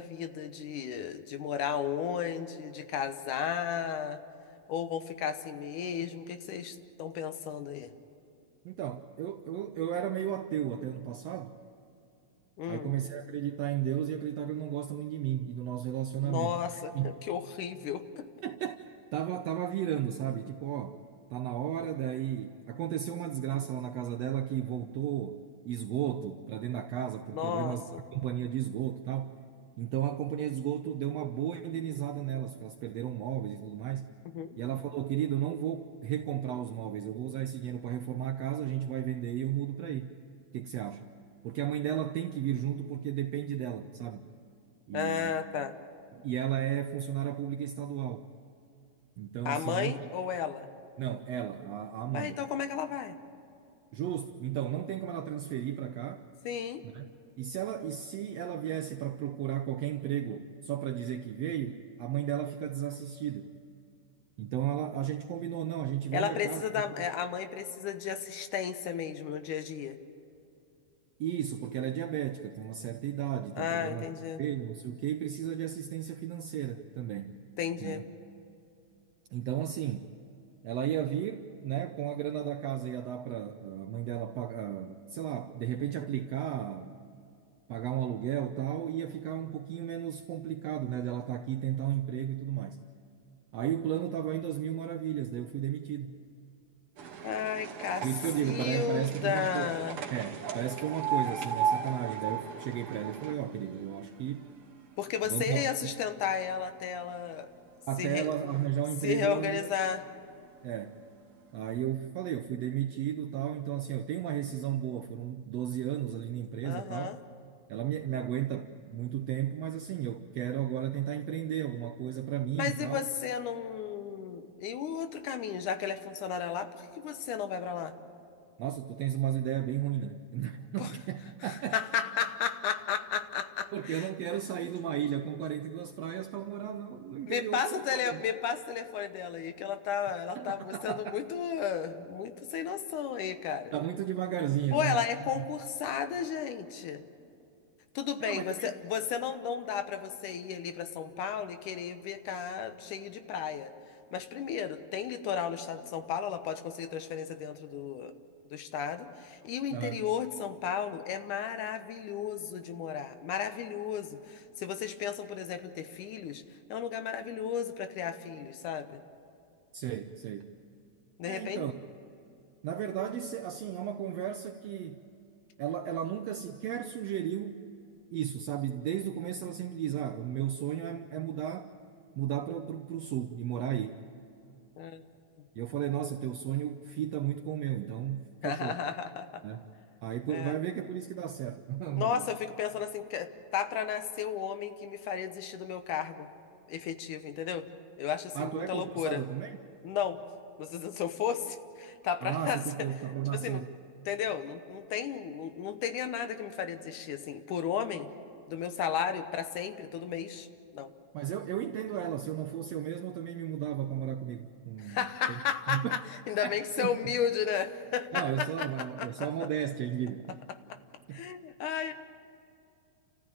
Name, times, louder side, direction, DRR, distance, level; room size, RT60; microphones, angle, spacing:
voice 1, 0.0-4.2 4.7-7.9 12.6-12.9 16.2-18.3 27.3-28.0 34.3-34.6 44.9-45.7 49.5-50.7 52.1-53.2 56.5-56.8 66.1-70.0 73.6-74.4 77.6-78.0 97.2-98.1 98.4-100.0 105.0-107.5 108.0-108.3 109.0-110.0 116.6-117.2 122.6-127.9 130.8-130.9 131.4-134.1 137.3-143.7 144.7-147.0 148.0-153.7 154.1-158.1 158.5-166.4 166.7-169.0 171.2-171.6 184.8-185.0 188.4-189.4 190.3-190.6 192.0-196.3 196.7-197.7 198.0-199.2 199.8-200.2 200.6-202.6 203.3-203.6 204.1-208.1 208.5-210.5 210.7-210.9 214.8-216.0 216.3-219.3 221.1-221.9, left 8 dB, 75° left, 9 dB, 2.5 m, -34 dB
voice 2, 8.6-11.5 12.7-17.2 18.4-21.0 21.3-27.8 28.1-29.4 29.8-34.1 34.6-40.1 40.5-41.1 41.4-44.3 44.9-45.4 46.1-48.3 49.2-49.9 51.0-52.4 53.9-56.2 56.8-57.1 57.4-63.5 64.4-66.6 66.9-67.1 71.2-74.1 74.4-77.5 77.8-78.0 79.3-80.1 80.6-87.0 87.7-92.8 93.5-96.2 98.0-99.7 100.1-104.5 105.2-105.9 107.9-109.8 110.6-111.0 111.5-117.1 117.7-123.1 128.6-131.8 133.7-138.2 140.0-141.2 143.7-145.4 148.2-148.7 159.7-160.0 169.7-170.5 171.2-171.7 172.6-175.0 175.6-177.6 178.1-181.7 182.2-184.0 185.5-188.8 189.4-189.6 190.0-192.3 198.3-199.6 202.2-203.7 211.1-215.4 215.7-216.0 216.4-217.1 218.1-220.4 221.1-221.2, right 11 dB, 80° right, 7 dB, 1.5 m, -34 dB
sound 1, 97.0-105.2 105.6-106.5 107.2-107.3 107.5-107.6 107.9-108.0 108.9-109.0 109.6-109.7 110.4-110.5 110.9-111.0, right 8 dB, 55° right, 1.9 m, -36 dB
29.5 x 14.5 x 9.1 m, 2.6 s
omnidirectional pair, 3.7 m